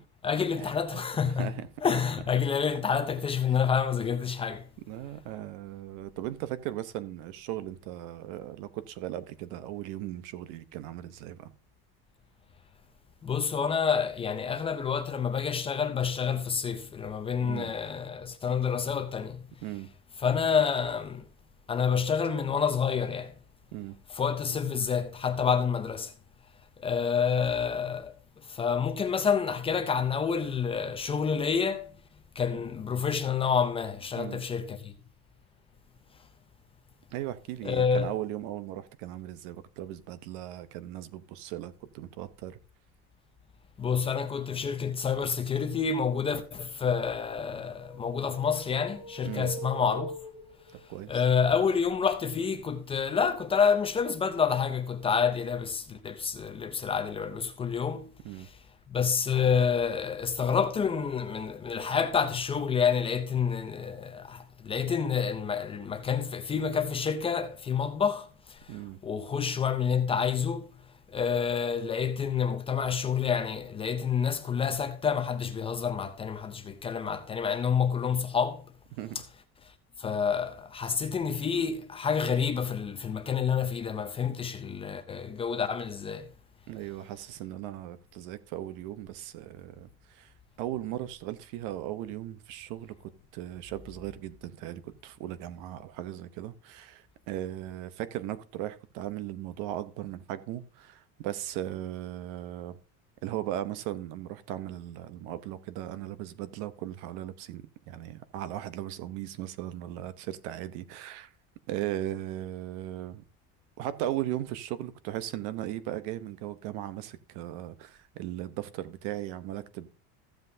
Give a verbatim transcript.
اجي الامتحانات اجي الامتحانات اكتشف ان انا فعلا ما ذاكرتش حاجه. لا، آه، طب انت فاكر مثلا الشغل، انت آه، لو كنت شغال قبل كده اول يوم شغلي كان عامل ازاي بقى؟ بص، هو انا يعني اغلب الوقت لما باجي اشتغل بشتغل في الصيف اللي ما بين مم. آه، السنه الدراسيه والتانية. مم. فانا انا بشتغل من وانا صغير يعني، مم. في وقت الصيف بالذات حتى بعد المدرسه. آه، فممكن مثلا احكي لك عن اول شغل ليا. كان بروفيشنال نوعا ما، اشتغلت مم. في شركه فيه. ايوه، احكي لي كان آه، اول يوم اول ما رحت كان عامل ازاي بقى؟ كنت لابس بدلة؟ كان الناس بتبص لك؟ كنت متوتر؟ بص، انا كنت في شركه سايبر سيكيورتي موجوده في موجوده في مصر، يعني شركه مم. اسمها معروف. طب كويس. آه، اول يوم رحت فيه كنت لا كنت انا مش لابس بدله ولا حاجه، كنت عادي لابس لبس اللبس العادي اللي بلبسه كل يوم. مم. بس آه، استغربت من من من الحياه بتاعت الشغل. يعني لقيت ان لقيت ان الم- المكان في في مكان في الشركه في مطبخ، مم. وخش واعمل اللي انت عايزه. آه، لقيت ان مجتمع الشغل، يعني لقيت ان الناس كلها ساكته، محدش بيهزر مع التاني، محدش بيتكلم مع التاني، مع ان هم كلهم صحاب. فحسيت ان في حاجه غريبه في ال- في المكان اللي انا فيه ده، ما فهمتش ال- الجو ده عامل ازاي. ايوه، حاسس ان انا كنت زيك في اول يوم، بس آه، اول مره اشتغلت فيها او اول يوم في الشغل كنت شاب صغير جدا، تهيألي كنت في اولى جامعه او حاجه زي كده. آه، فاكر ان انا كنت رايح، كنت عامل الموضوع اكبر من حجمه. بس آه، اللي هو بقى مثلا لما رحت اعمل ال- المقابله وكده، انا لابس بدله وكل اللي حواليا لابسين، يعني على واحد لابس قميص مثلا ولا تيشيرت عادي. آه، وحتى اول يوم في الشغل كنت احس ان انا ايه بقى، جاي من جو الجامعه ماسك آه، الدفتر بتاعي عمال اكتب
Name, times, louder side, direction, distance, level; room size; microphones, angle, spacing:
voice 1, 0.2-4.7 13.2-19.4 20.2-21.2 21.7-23.3 24.1-26.1 26.8-31.9 32.4-34.9 37.6-38.1 43.8-50.2 51.1-58.6 58.9-70.7 71.1-78.6 79.1-79.2 80.0-86.3, left 6 dB, 15° left, 0.5 m, -28 dB
voice 2, 4.9-11.5 17.4-17.7 19.6-19.9 23.7-24.0 34.2-34.4 37.1-42.6 49.2-49.5 50.9-51.2 58.2-58.5 68.7-69.0 79.0-79.2 86.7-90.3 90.6-102.8 103.2-111.3 111.7-113.2 113.8-119.9, right 13 dB, 65° right, 0.9 m, -37 dB
Wolf Crying Howl, 47.2-50.9, right 2 dB, 40° right, 2.7 m, -43 dB
14.5 x 7.8 x 2.7 m
cardioid pair, 170°, 34 cm